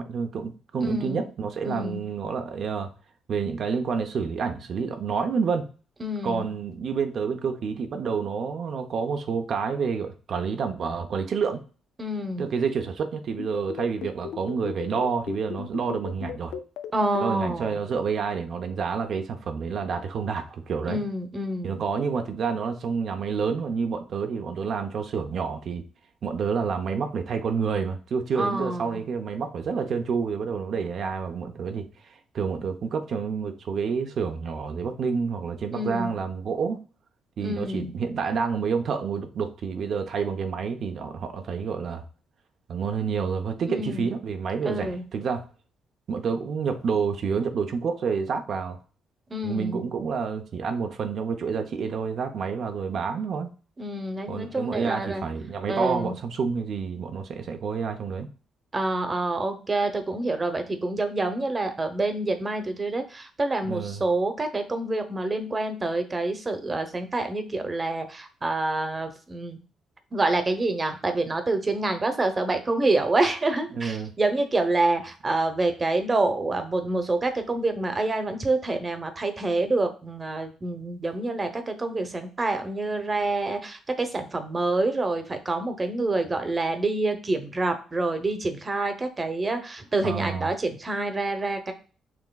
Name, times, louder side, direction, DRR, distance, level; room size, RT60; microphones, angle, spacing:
voice 1, 0.0-2.9 3.3-5.7 6.2-11.6 12.4-16.5 17.2-21.0 21.6-25.8 26.2-31.9 32.3-36.8 37.4-42.0 42.7-45.4 46.1-48.8 49.4-53.5 54.3-58.3 63.6-64.0 73.7-74.1 90.0-90.5, right 5 dB, 60° right, 6 dB, 0.6 m, -28 dB
voice 2, 0.8-1.2 1.6-2.0 6.0-6.5 12.0-12.5 16.9-17.8 20.9-21.8 28.4-29.0 35.7-36.1 37.4-37.9 43.7-44.1 44.6-45.0 49.3-49.8 53.8-55.2 55.7-56.1 58.7-69.6 70.1-91.7, right 2 dB, 30° right, 7 dB, 0.9 m, -27 dB
sound 1, 13.4-17.2, left 9 dB, 85° left, 0.4 m, -35 dB
5.9 x 3.0 x 2.3 m, 0.37 s
cardioid pair, 90°, 0 cm